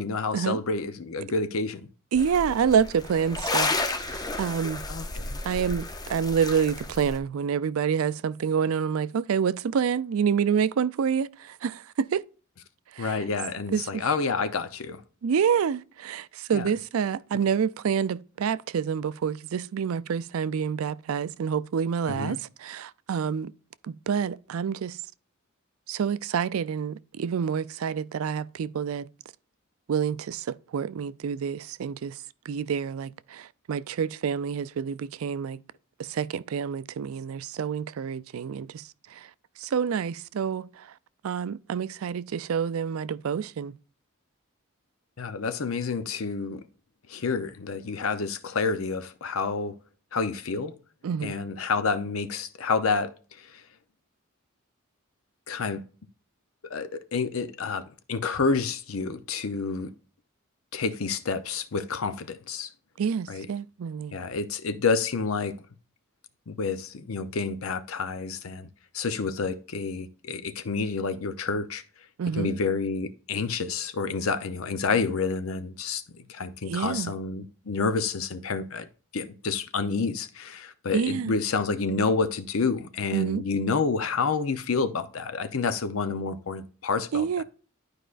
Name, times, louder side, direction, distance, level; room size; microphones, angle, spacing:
voice 1, 0.0-1.9 4.9-5.4 13.0-15.0 16.5-16.7 22.1-22.4 45.2-46.6 47.1-49.7 50.1-50.7 51.2-53.1 55.5-55.8 56.7-59.9 60.7-62.7 63.3-63.5 64.1-65.6 66.5-68.7 68.9-71.8 72.3-76.0 76.3-78.9 79.1-87.4, left 4 dB, 75° left, 0.7 m, -29 dB
sound 1, 2.1-7.2, left 2 dB, 20° left, 0.6 m, -32 dB
voice 2, 2.1-3.7 4.0-4.8 5.4-12.2 13.0-13.1 13.7-14.1 15.2-23.5 23.8-25.0 25.9-29.0 29.9-32.2 32.5-35.6 36.0-38.8 39.2-39.3 39.6-40.8 41.2-43.7 51.0-51.3 63.0-64.2 72.2-72.5 76.7-77.1 80.9-81.3 83.1-83.4 87.1-87.4, right 7 dB, 75° right, 0.4 m, -28 dB
11.5 x 4.9 x 2.5 m
head